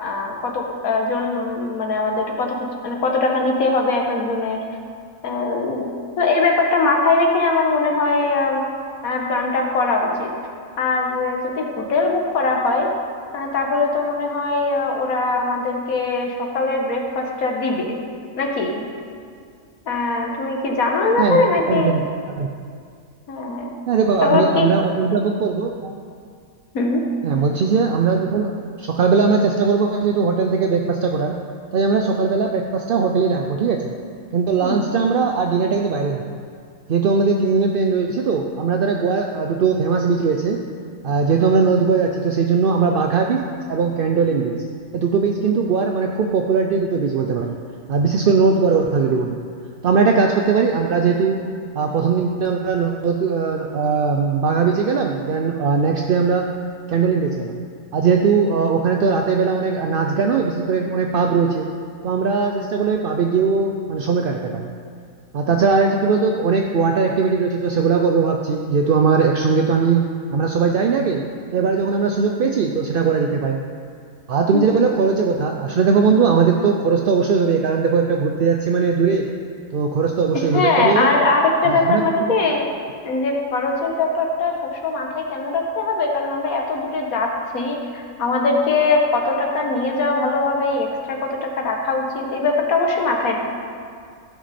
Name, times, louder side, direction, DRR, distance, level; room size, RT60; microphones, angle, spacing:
voice 1, 0.0-2.5 2.8-4.6 5.2-5.8 6.2-8.6 9.0-10.3 10.8-12.9 13.3-18.0 18.4-18.9 19.9-21.9 23.3-23.7 24.2-24.7 26.7-27.0 34.6-34.8 74.5-74.6 80.5-82.7 83.0-87.3 87.5-93.4, left 3 dB, 80° left, 1 dB, 1.7 m, -21 dB
voice 2, 21.7-22.0 22.4-22.5 23.9-25.9 27.2-28.5 28.8-31.3 31.7-33.9 34.3-36.2 36.9-40.6 41.0-43.4 43.7-44.6 44.9-47.5 47.9-49.4 49.8-51.4 51.7-56.5 56.9-57.6 57.9-61.7 62.0-64.7 65.3-70.0 70.3-71.2 71.5-73.6 74.3-79.3 79.7-81.1 81.6-82.3, right 5 dB, 60° right, 3 dB, 0.6 m, -19 dB
15.5 x 6.2 x 4.2 m, 2.2 s
omnidirectional pair, 1.5 m